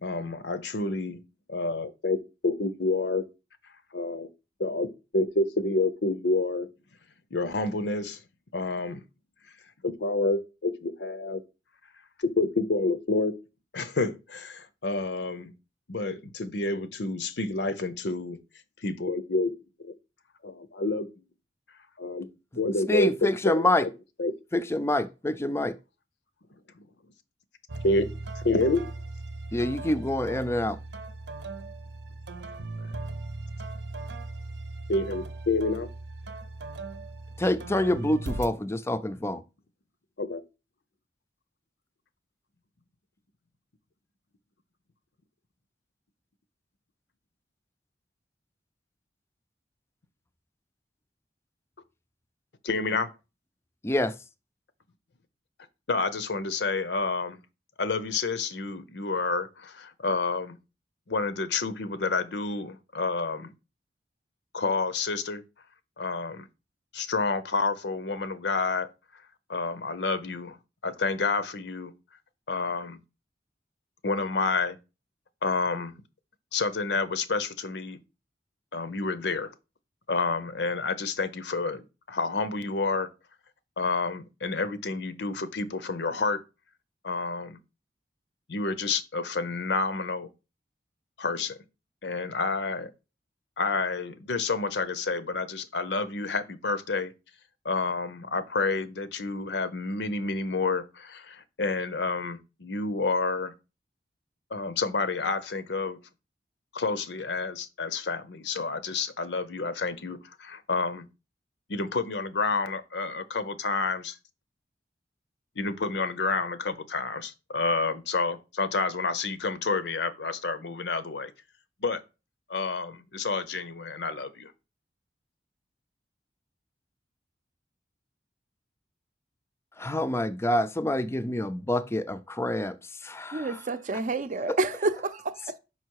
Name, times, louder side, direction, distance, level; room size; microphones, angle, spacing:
voice 1, 0.0-1.2 1.5-2.2 2.4-3.2 3.9-4.3 4.6-4.9 5.1-6.7 7.3-8.2 8.5-9.0 9.8-11.4 12.2-13.3 13.7-15.5 15.9-18.4 18.8-19.5 19.8-19.9 20.4-21.1 22.0-23.9 24.2-24.3 26.8-26.9 27.8-28.1 28.4-28.8 34.9-35.9 40.2-40.4 52.6-53.1 55.9-57.4 57.8-60.6 61.1-63.5 64.5-65.4 66.0-66.5 66.9-68.9 69.5-70.6 70.8-71.9 72.5-73.0 74.0-74.8 75.4-75.9 76.5-78.0 78.7-79.5 80.1-81.8 82.1-83.1 83.8-86.4 87.0-87.6 88.5-90.3 91.2-91.6 92.0-92.9 93.6-97.1 97.6-103.5 104.5-106.0 106.7-111.0 111.7-114.2 115.6-121.3 121.8-122.0 122.5-124.5, left 3 dB, 75° left, 0.8 m, -29 dB
voice 2, 22.9-23.9 24.5-25.8 29.5-30.8 37.4-39.4 53.8-54.1 129.8-132.7 133.0-133.6 134.5-134.6, left 1 dB, 15° left, 0.4 m, -27 dB
sound 1, 27.7-38.5, right 2 dB, 80° right, 0.7 m, -38 dB
voice 3, 133.3-135.6, right 3 dB, 45° right, 0.6 m, -29 dB
5.7 x 5.4 x 4.7 m
head